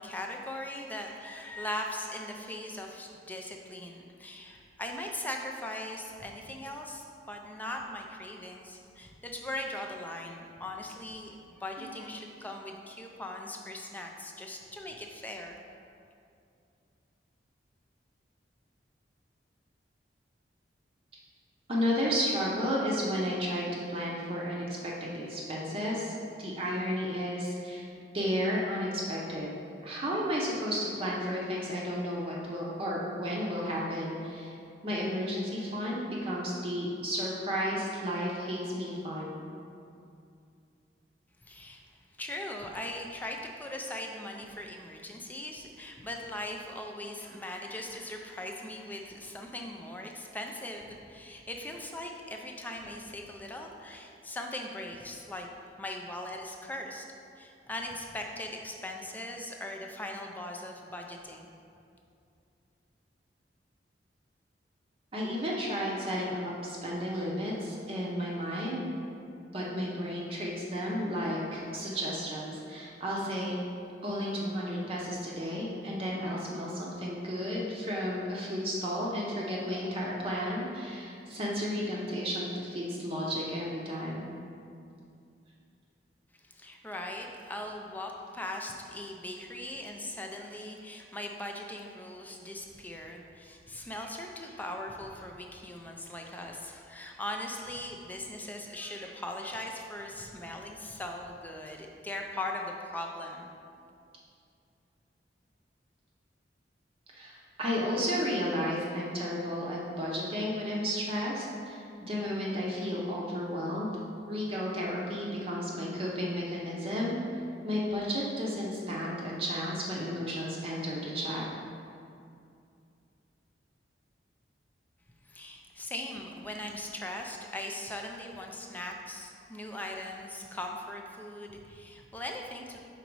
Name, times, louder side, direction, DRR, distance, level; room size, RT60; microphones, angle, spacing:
voice 1, 0.0-15.6 41.4-41.8 42.2-55.5 55.8-57.0 57.4-61.5 86.4-103.5 125.2-132.8, left 1 dB, 10° left, 1 dB, 0.4 m, -40 dB
voice 2, 21.7-26.1 26.4-27.9 28.1-29.5 29.8-34.5 34.8-39.4 65.1-68.9 69.5-73.6 74.0-84.3 107.1-113.9 114.3-117.2 117.6-121.4, equal, 35° right, -5 dB, 0.7 m, -33 dB
5.2 x 4.0 x 4.6 m, 2.5 s
head